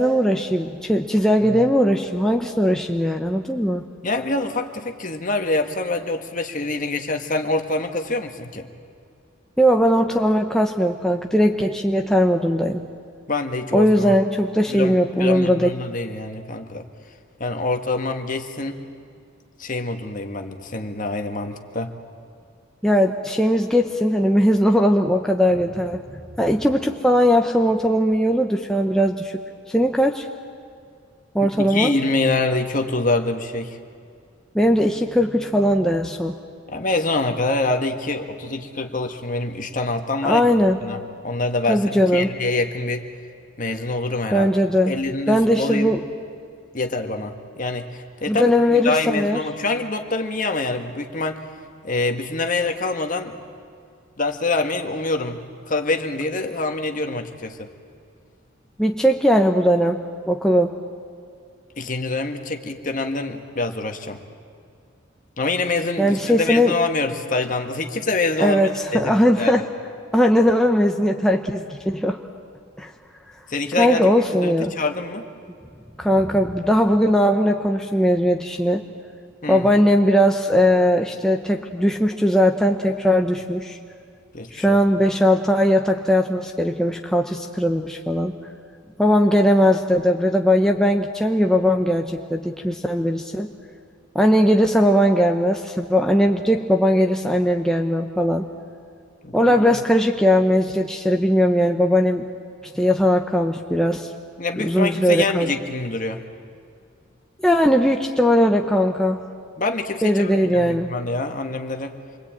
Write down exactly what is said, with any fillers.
mi uğraşayım? Ç- çizelgeliğe mi uğraşayım? Hangisine uğraşayım yani, anladın mı? Yani biraz ufak tefek çizimler bile yapsan bence otuz beş veriyle geçer. Sen ortalama kasıyor musun ki? Yok, ben ortalamaya kasmıyorum kanka. Direkt geçeyim yeter modundayım. Ben de hiç O ortalama yüzden çok da şeyim gram, yok, gram umurumda değil. umurumda değil yani kanka. Yani ortalamam geçsin şey modundayım ben de seninle aynı mantıkla. Ya şeyimiz geçsin, hani mezun olalım, o kadar yeter. Ha, iki buçuk falan yapsam ortalamam iyi olurdu, şu an biraz düşük. Senin kaç ortalaman? iki yirmilerde iki otuzlarda bir şey. Benim de iki kırk üç falan da en son. Yani mezun olana kadar herhalde iki otuz iki kırk olur. Şimdi benim üç tane alttan var ya bir Aynen. dönem. Onları da Tabii versem iki canım. elliye yakın bir mezun olurum herhalde. Bence de. ellinin Ben de üstünde işte olayım bu yeter bana. Yani bu yeter dönemi daha iyi verirsem mezun olmak. eğer. Şu anki notlarım iyi ama yani büyük ihtimal e, bütünlemeye de kalmadan dersleri vermeyi umuyorum. Ka- Veririm diye de tahmin ediyorum açıkçası. Bitecek yani bu dönem okulu. İkinci dönem bitecek. İlk dönemden biraz uğraşacağım. Ama yine mezun, Yani şey, hiçbir de mezun senin, olamıyoruz stajdan da. Hiç kimse mezun olamıyor evet, stajımızda aynen. yani. Aynen öyle, mezuniyet herkes geliyor. Seninkiler Kanka gelecek mi? olsun Mezuniyete ya. çağırdın mı? Kanka daha bugün abimle konuştum mezuniyet işini. Hı. Babaannem biraz e, işte tek düşmüştü, zaten tekrar düşmüş. Geçmiş Şu olsun. an beş altı ay yatakta yatması gerekiyormuş. Kalçası kırılmış falan. Babam gelemez dedi. Ya da ba- ya ben gideceğim ya babam gelecek dedi. İkimizden birisi. Annen gelirse baban gelmez. İşte bu- annem diyecek, baban gelirse annem gelmem falan. Oralar biraz karışık ya, mezuniyet işleri, bilmiyorum yani. Babaannem işte yatalak kalmış biraz. Ya büyük Uzun ihtimal bir süre kimse öyle kaldı. gelmeyecek gibi mi duruyor? Yani büyük ihtimal öyle kanka. Ben de kimseyi Belli değil çağırmayacağım büyük yani. ihtimalle ya. Annemleri.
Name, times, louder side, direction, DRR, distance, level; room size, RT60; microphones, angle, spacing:
voice 1, 0.0-3.8 9.6-12.8 13.7-15.7 22.8-26.0 26.4-29.3 29.7-30.3 31.3-31.9 34.5-36.4 40.2-40.8 41.7-42.3 44.3-44.9 45.3-46.0 48.3-49.4 58.8-60.8 66.0-66.7 68.4-69.6 70.1-72.2 72.8-72.9 73.8-74.7 76.0-78.8 79.5-83.8 84.5-88.3 89.0-93.5 94.1-98.5 99.3-102.2 102.6-104.1 104.6-105.5 107.4-109.2 110.0-110.9, equal, 5° left, 2 dB, 0.8 m, -19 dB
voice 2, 4.0-8.7 13.3-14.1 14.7-16.9 17.4-18.8 19.6-21.9 31.4-33.8 36.7-40.5 40.8-43.0 43.6-44.5 44.8-45.9 46.7-51.4 51.8-53.3 54.2-57.7 61.8-64.2 65.4-68.6 68.9-69.7 73.5-75.2 79.4-79.8 84.3-84.8 99.2-99.8 104.4-106.2 109.6-111.9, left 2 dB, 40° left, 5 dB, 1.6 m, -25 dB
27.5 x 22.5 x 9.0 m, 2.3 s
head